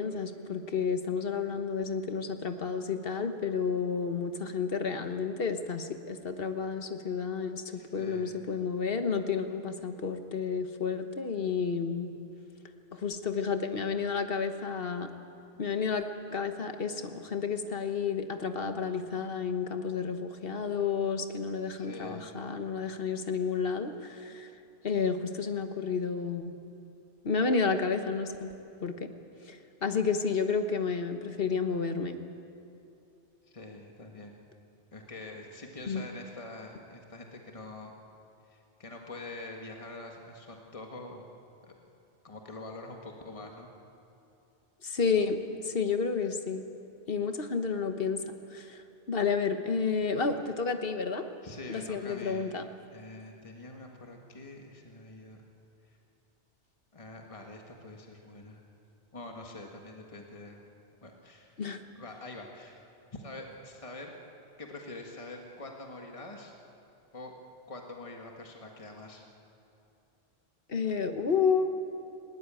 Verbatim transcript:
piensas, porque estamos ahora hablando de sentirnos atrapados y tal, pero mucha gente realmente está así, está atrapada en su ciudad, en su pueblo, no se puede mover, no tiene un pasaporte fuerte y justo, fíjate, me ha venido a la cabeza, me ha venido a la cabeza eso, gente que está ahí atrapada, paralizada en campos de refugiados, que no le dejan trabajar, no le dejan irse a ningún lado. Eh, justo se me ha ocurrido, me ha venido a la cabeza, no sé por qué. Así que sí, yo creo que me preferiría moverme. Sí, también. Es que sí pienso en esta, esta gente que no, que no puede viajar a su antojo, como que lo valoras un poco más, ¿no? Sí, sí, yo creo que sí. Y mucha gente no lo piensa. Vale, a ver, eh, oh, te toca a ti, ¿verdad? Sí, la siguiente pregunta. Eh, tenía una por aquí y se me ha ido. Eh, vale, esta puede ser buena. Bueno, no sé, también depende. Bueno, va, ahí va. Saber, saber, ¿qué prefieres? ¿Saber cuándo morirás o cuándo morirá la persona que amas? Eh, uh,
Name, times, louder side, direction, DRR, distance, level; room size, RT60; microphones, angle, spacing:
voice 1, 0.0-12.1 12.9-15.1 15.6-24.5 24.8-26.5 27.2-28.5 28.8-29.1 29.5-32.2 35.9-36.1 44.8-46.6 47.1-51.3 51.7-52.7 61.6-61.8 70.7-71.7, left 5 dB, 55° left, 7 dB, 1.4 m, -31 dB
voice 2, 7.7-8.4 21.7-22.3 33.5-34.3 34.9-37.9 38.5-41.3 41.6-41.7 42.2-43.7 51.4-52.5 52.9-55.4 56.9-58.6 59.1-60.6 61.0-61.5 62.0-62.8 63.1-64.1 64.6-66.5 67.1-67.3 67.7-69.3, left 2 dB, 30° left, 1 dB, 1.8 m, -45 dB
19.5 x 18.5 x 9.0 m, 2.8 s
omnidirectional pair, 1.1 m